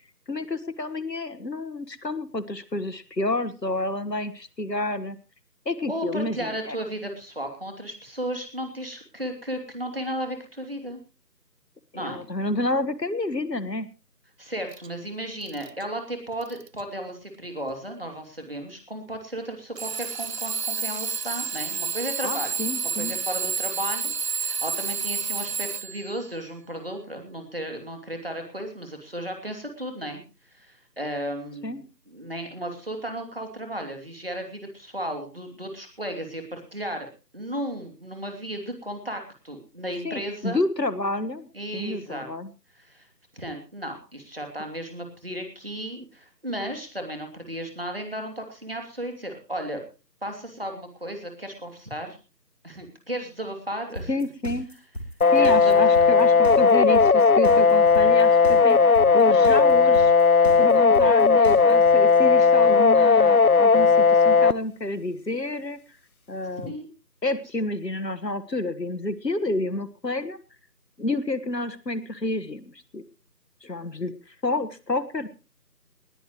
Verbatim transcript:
Como é que eu sei que amanhã não descamba para outras coisas piores ou ela anda a investigar? É que Ou aquilo, partilhar imagina, a tua vida pessoal com outras pessoas que não, tens, que, que, que não têm nada a ver com a tua vida. Não, ela também não tem nada a ver com a minha vida, não é? Certo, mas imagina, ela até pode, pode ela ser perigosa, nós não sabemos, como pode ser outra pessoa qualquer com, com, com quem ela se dá, não é? Uma coisa é trabalho, ah, sim, uma sim. coisa é fora do trabalho. Ela também tinha assim um aspecto duvidoso, Deus me perdoe para não, ter, não acreditar a coisa, mas a pessoa já pensa tudo, não é? Um, sim. Nem, uma pessoa está no local de trabalho a vigiar a vida pessoal do, de outros colegas e a partilhar num, numa via de contacto na sim, empresa. Do trabalho. Exato. Do trabalho. Portanto, não, isto já está mesmo a pedir aqui, mas também não perdias nada em dar um toquezinho à pessoa e dizer, olha, passa-se alguma coisa, queres conversar? Queres desabafar? Sim, sim. Sim, acho, acho que eu acho que vou fazer isso, isso que eu te aconselho, e acho que até hoje, já hoje, perguntar se existe alguma, alguma situação que ela me queira dizer. Uh, é porque, imagina, nós na altura vimos aquilo, eu e o meu colega, e o que é que nós, como é que reagimos? Tipo, chamámos-lhe de stalker?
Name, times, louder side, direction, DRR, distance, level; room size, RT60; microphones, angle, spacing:
voice 1, 0.3-5.2 5.7-6.8 11.9-13.9 22.2-23.2 31.6-31.8 40.0-42.5 54.1-54.7 55.3-60.1 60.6-65.8 66.3-66.7 67.2-70.4 71.0-73.0 73.6-75.3, left 2 dB, 80° left, 14 dB, 1.7 m, -29 dB
voice 2, 5.9-11.0 11.9-12.2 14.4-22.5 22.9-30.2 30.5-37.1 37.3-40.6 41.5-42.3 42.7-43.1 43.3-49.8 50.2-52.2 52.6-54.1 55.3-55.8 66.6-66.9, right 1 dB, 35° right, 5 dB, 2.9 m, -34 dB
Alarm / Clock, 14.7-14.9 15.4-15.8 16.4-16.8 17.7-17.8 19.8-26.2, right 6 dB, 75° right, 0.8 m, -30 dB
sound 1, 53.9-61.9, equal, 40° left, 3.5 m, -35 dB
sound 2, 55.2-64.5, left 5 dB, 60° left, 0.6 m, -17 dB
20.0 x 15.5 x 3.1 m, 0.33 s
figure-of-eight pair, 175°, 49 cm